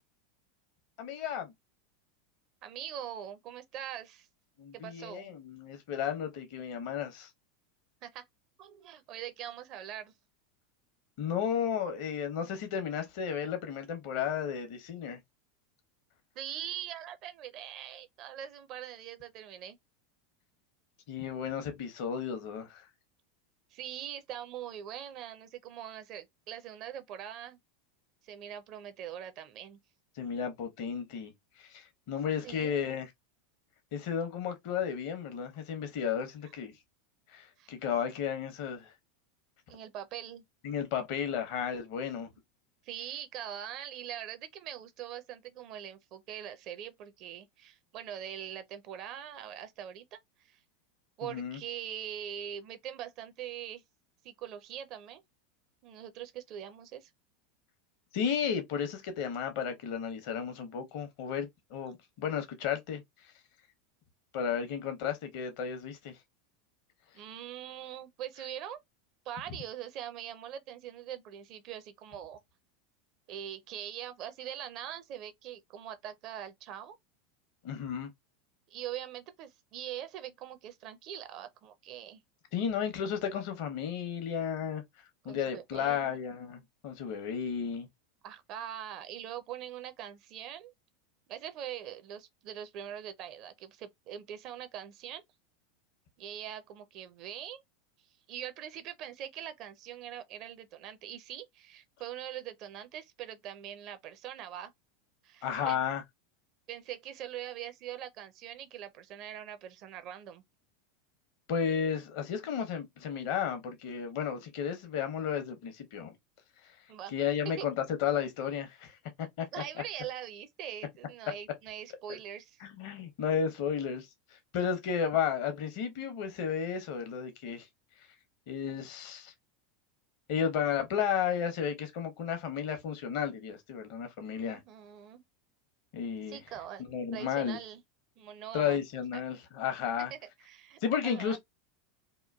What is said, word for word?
Amiga, Amigo, ¿cómo estás? ¿Qué pasó? bien, esperándote que me llamaras. Hoy de qué vamos a hablar. No, eh, no sé si terminaste de ver la primera temporada de The Sinner. Sí, ya la terminé. Solo hace un par de días la terminé. Qué buenos episodios, ¿no? Sí, está muy buena. No sé cómo van a ser. La segunda temporada se mira prometedora también. Se mira potente. No, hombre, es Sí, que ese don cómo actúa de bien, ¿verdad? Ese investigador siento que, que cabal queda en eso, en el papel. en el papel, ajá, es bueno. Sí, cabal. Y la verdad es de que me gustó bastante como el enfoque de la serie porque, bueno, de la temporada hasta ahorita, Ujú. porque meten bastante psicología también. Nosotros que estudiamos eso. Sí, por eso es que te llamaba para que lo analizáramos un poco, o ver, o bueno, escucharte, para ver qué encontraste, qué detalles viste. Mm, pues hubieron varios, o sea, me llamó la atención desde el principio, así como eh, que ella, así de la nada, se ve que como ataca al chavo, Ujú. y obviamente, pues, y ella se ve como que es tranquila, ¿va? Como que Sí, no, incluso está con su familia, un con día su de bebé, playa, con su bebé. ajá, y luego ponen una canción, ese fue los de los primeros detalles, ¿va? Que se empieza una canción, y ella como que ve. Y yo al principio pensé que la canción era, era el detonante. Y sí, fue uno de los detonantes, pero también la persona, ¿va? Pen- Ajá, Pensé que solo había sido la canción y que la persona era una persona random. pues así es como se, se miraba, porque bueno, si quieres veámoslo desde el principio, ¿Va? que ya, ya me contaste toda la historia. Ay, pero ya la viste. No hay, no hay spoilers. No hay spoilers. Pero es que va, al principio pues se ve eso, ¿verdad? De que es... Ellos van a la playa, se ve que es como que una familia funcional, dirías tú, ¿verdad? Una familia Ujú. Sí, eh, cabal. normal. Tradicional. Monógama. tradicional, ajá. Sí, porque incluso, Ajá.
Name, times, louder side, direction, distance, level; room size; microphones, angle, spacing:
voice 1, 1.0-1.5 4.6-7.3 11.2-15.2 21.1-22.9 30.2-31.3 31.6-33.1 33.9-36.7 37.3-38.9 40.6-42.3 51.2-51.6 58.1-63.0 64.3-66.2 77.6-78.1 82.5-84.8 85.2-87.9 105.4-106.0 111.5-116.1 117.1-117.7 118.0-119.5 122.6-124.1 124.5-127.7 128.5-129.3 130.3-134.6 135.9-136.4 136.8-137.6 138.5-140.1 140.8-141.4, left 7 dB, 55° left, 0.8 m, -33 dB
voice 2, 2.6-4.3 4.7-5.3 8.0-8.3 8.6-10.1 16.4-19.8 23.7-27.6 28.2-29.8 32.4-32.9 37.6-37.7 39.7-40.4 42.8-50.6 51.2-53.8 54.2-55.2 55.8-57.1 67.1-68.8 69.3-72.4 73.3-77.0 78.7-82.2 85.3-86.2 88.2-90.7 91.3-95.2 96.2-97.6 98.3-104.7 105.2-105.8 106.7-110.4 116.9-117.1 117.6-117.7 119.5-122.6 134.5-135.2 136.3-137.8 138.2-138.8 139.1-139.2 140.1-141.4, right 10 dB, 45° right, 0.5 m, -42 dB
3.0 x 2.3 x 2.2 m
figure-of-eight pair, 85°, 0 cm